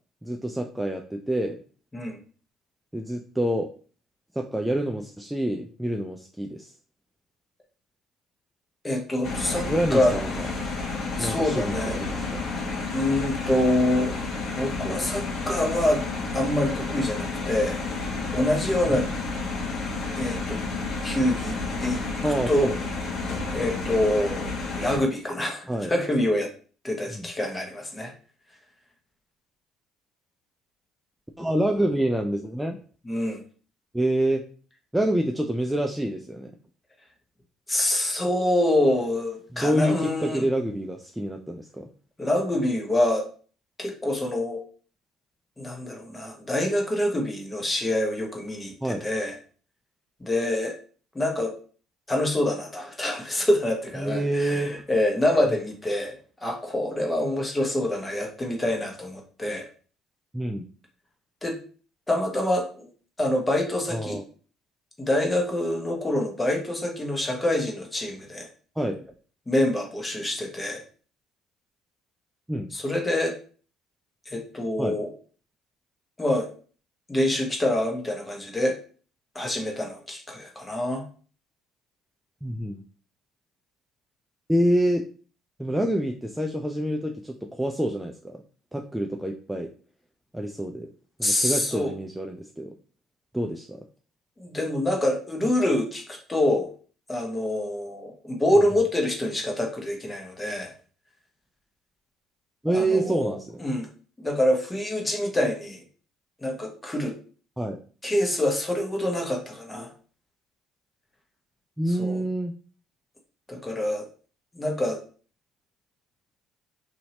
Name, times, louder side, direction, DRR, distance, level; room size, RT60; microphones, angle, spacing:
voice 1, 0.2-1.6 2.9-3.7 4.4-6.7 9.7-10.5 11.2-12.4 18.9-19.0 22.2-22.8 25.7-25.9 27.2-27.3 31.4-32.8 33.9-34.4 34.9-36.5 39.5-41.9 48.8-49.1 54.0-54.8 60.3-60.6 63.9-64.2 68.8-69.1 72.5-72.7 74.8-74.9 82.4-82.8 84.5-85.0 85.6-88.4 88.7-89.7 90.3-90.9 91.2-92.7 93.3-93.8 102.6-103.6 107.6-107.8 111.8-112.6, right 1 dB, 5° right, 3 dB, 0.4 m, -27 dB
voice 2, 8.8-10.2 11.1-12.0 12.9-14.1 14.5-16.1 16.3-17.8 18.3-19.1 20.2-20.6 21.0-22.7 23.5-26.5 26.8-28.1 33.0-33.4 37.7-40.5 42.2-43.2 43.8-44.6 45.6-49.3 50.2-50.7 51.1-51.5 52.1-59.6 61.4-61.6 62.1-62.9 63.2-64.2 65.0-68.5 69.5-70.8 72.7-73.3 74.3-75.1 76.2-76.5 77.1-78.8 79.3-81.0 91.2-91.9 94.4-96.7 97.1-100.7 102.7-103.9 104.2-105.8 106.4-107.1 108.0-109.9 111.9-112.2 113.5-114.1 114.5-115.0, left 1 dB, 20° left, 1 dB, 1.1 m, -26 dB
sound 1, 9.2-25.0, left 3 dB, 50° left, 0.9 m, -31 dB
2.8 x 2.7 x 2.8 m, 0.41 s
hypercardioid pair, 55°, 0 cm